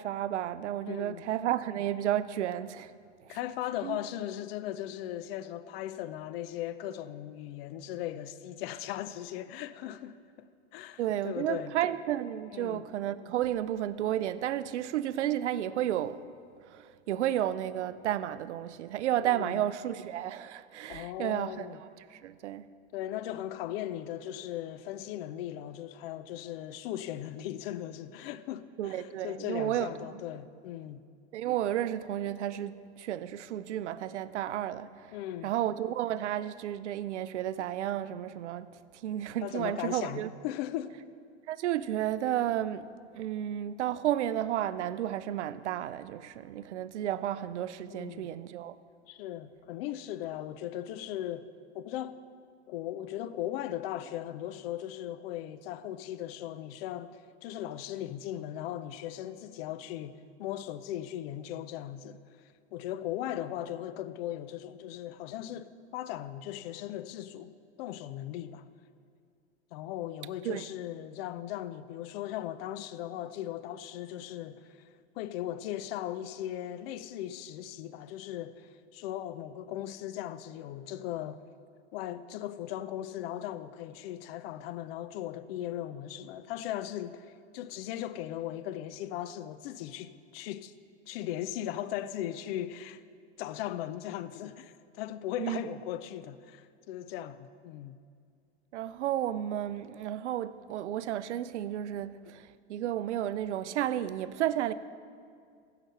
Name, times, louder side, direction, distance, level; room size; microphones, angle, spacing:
voice 1, 0.0-2.9 3.2-3.4 3.8-4.0 11.0-16.2 16.7-21.8 22.1-22.7 28.8-29.9 31.3-35.1 35.4-38.7 38.9-40.3 41.5-48.8 70.4-70.7 95.4-95.6 98.7-104.7, right 12 dB, 80° right, 0.5 m, -32 dB
voice 2, 0.9-1.2 3.3-11.7 12.5-12.8 19.2-19.6 20.9-21.8 22.9-31.0 35.1-35.5 39.4-40.9 47.9-48.3 49.1-51.5 51.7-52.2 52.7-68.6 69.7-74.9 75.1-81.4 81.9-90.7 91.1-93.0 93.4-98.0, left 12 dB, 60° left, 0.6 m, -38 dB
15.0 x 5.9 x 5.6 m
hypercardioid pair, 95°, 34 cm